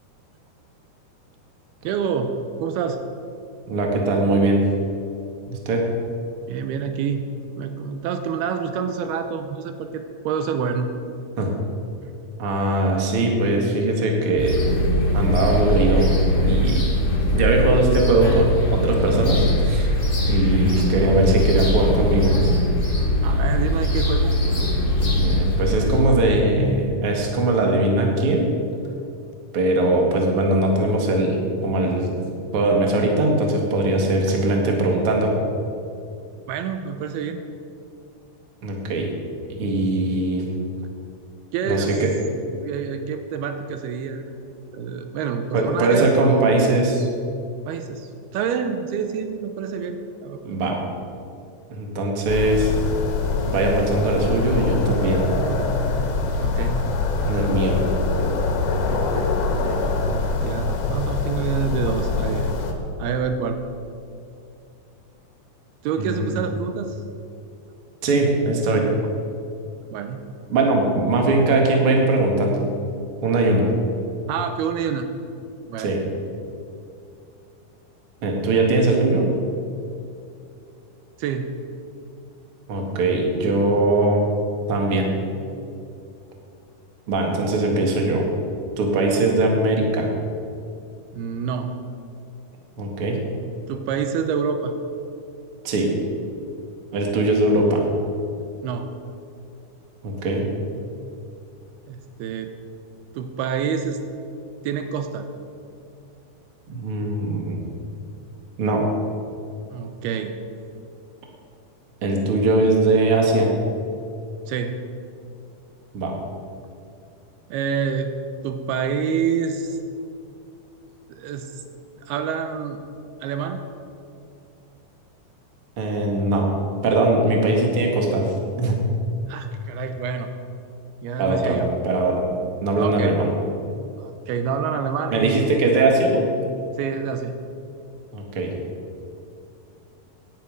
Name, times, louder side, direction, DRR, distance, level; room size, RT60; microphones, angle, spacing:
voice 1, 1.8-2.3 2.6-3.0 6.5-10.9 23.2-24.4 36.5-37.4 41.5-42.1 42.5-44.4 44.7-46.6 47.7-50.4 56.4-56.8 58.9-62.5 63.0-63.6 65.8-67.0 69.9-70.2 74.3-75.1 75.7-76.0 81.2-81.5 91.1-91.7 93.7-94.7 98.6-98.9 101.9-102.6 103.1-104.0 104.6-105.3 109.7-110.4 114.5-114.8 117.5-118.1 118.4-119.8 121.1-121.6 122.0-122.8 123.2-123.6 129.3-130.3 131.0-131.7 132.8-133.2 134.0-135.5 136.8-137.3, right 6 dB, 85° right, 7 dB, 2.8 m, -27 dB
voice 2, 3.7-4.7 5.5-5.8 11.4-11.5 12.4-14.6 15.1-16.1 16.4-16.8 17.3-19.9 20.2-22.3 25.0-28.5 29.5-32.2 32.5-35.3 38.6-39.1 39.6-40.4 41.6-42.1 45.5-47.0 50.4-50.8 51.7-52.7 53.5-55.3 57.2-57.8 66.0-66.4 68.0-68.9 70.5-72.6 73.2-73.7 75.8-76.0 78.2-79.3 82.7-84.2 84.7-85.2 87.1-88.3 88.8-90.1 92.8-93.2 95.6-95.9 96.9-97.8 100.0-100.5 106.7-107.6 108.6-108.8 112.0-113.5 115.9-116.1 125.8-126.5 126.8-128.8 131.2-132.2 132.6-133.3 135.1-136.2 138.1-138.5, right 2 dB, 45° right, 1 dB, 2.4 m, -20 dB
sound 1, 14.4-26.1, equal, 35° left, 0.8 m, -21 dB
sound 2, 52.3-62.7, left 3 dB, 75° left, 3.3 m, -24 dB
17.5 x 10.5 x 5.3 m, 2.6 s
omnidirectional pair, 4.5 m